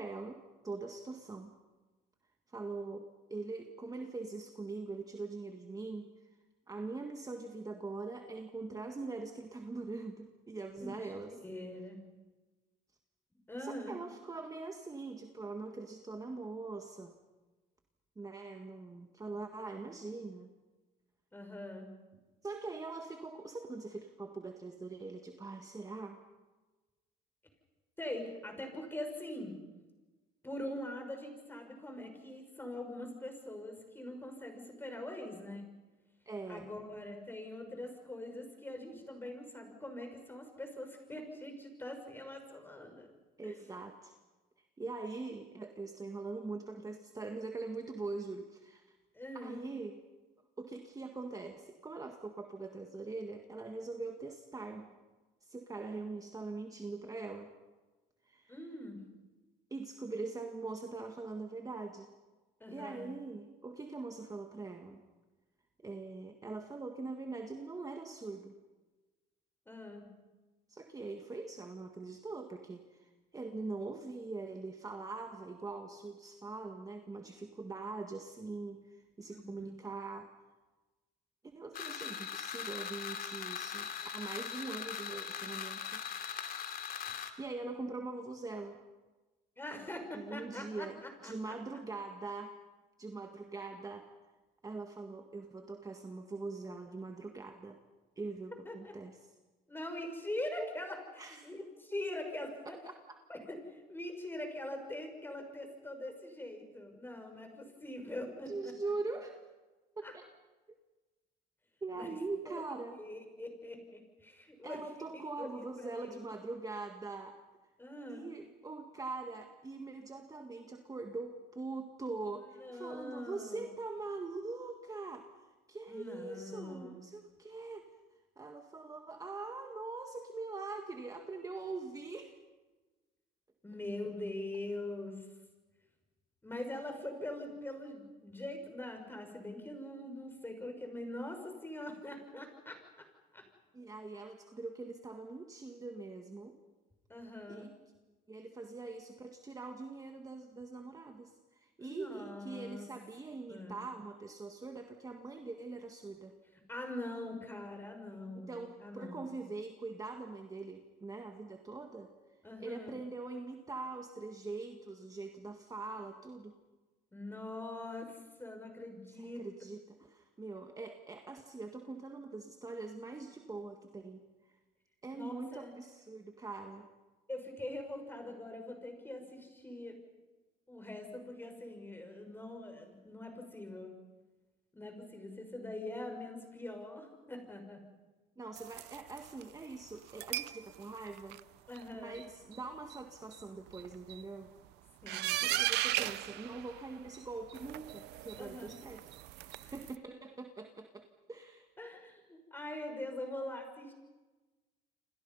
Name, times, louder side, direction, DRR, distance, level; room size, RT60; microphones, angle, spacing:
voice 1, 0.0-1.5 2.5-6.3 6.7-11.3 13.6-17.1 18.1-20.5 22.4-26.2 36.2-36.7 43.4-44.1 44.8-49.0 49.3-50.0 50.6-54.9 55.4-57.5 58.2-58.6 59.7-62.1 62.7-65.0 65.8-68.6 70.7-80.3 81.4-86.0 86.4-86.8 87.4-88.8 90.1-92.6 93.0-94.1 94.6-97.8 98.1-99.3 100.6-100.7 101.2-101.5 108.5-109.4 110.0-110.2 110.7-110.8 111.8-113.0 114.6-117.3 118.1-125.3 125.7-127.9 128.4-132.4 143.7-146.5 147.5-147.7 148.3-156.3 158.3-162.1 162.6-166.6 169.2-174.6 175.0-176.9 188.4-191.4 191.9-194.5 195.4-199.0 199.4-201.7, right 3 dB, 20° right, 4 dB, 1.8 m, -43 dB
voice 2, 11.3-12.0 13.5-14.0 21.3-21.9 28.0-29.6 30.4-35.7 36.5-43.1 43.4-43.6 49.1-49.6 58.5-59.0 62.6-63.1 69.7-70.1 79.3-79.7 89.6-91.5 98.6-98.9 99.7-102.8 103.3-108.7 110.0-110.1 112.0-112.1 112.4-112.6 113.0-114.8 115.1-116.3 117.8-118.3 122.6-123.6 125.9-127.0 133.6-135.2 136.4-143.1 143.3-143.4 147.1-147.7 151.8-152.9 153.5-153.8 156.7-158.5 158.8-159.2 162.4-162.9 167.1-169.4 175.1-175.7 177.3-180.0 180.7-183.9 184.7-187.8 191.7-192.2 195.0-195.3 198.4-198.8 199.6-199.7 201.8-203.9, left 1 dB, 10° left, 5 dB, 6.1 m, -43 dB
sound 1, 81.7-87.3, left 8 dB, 60° left, 2.7 m, -40 dB
sound 2, 188.6-189.4 190.1-190.6 191.0-191.4 191.8-191.9 192.2-192.3 192.5-192.6 192.9-193.0 193.3-193.4 193.7-194.2 195.1-197.2 197.5-200.0, right 17 dB, 85° right, 0.7 m, -37 dB
29.0 x 26.0 x 5.6 m, 1.2 s
cardioid pair, 110°, 17 cm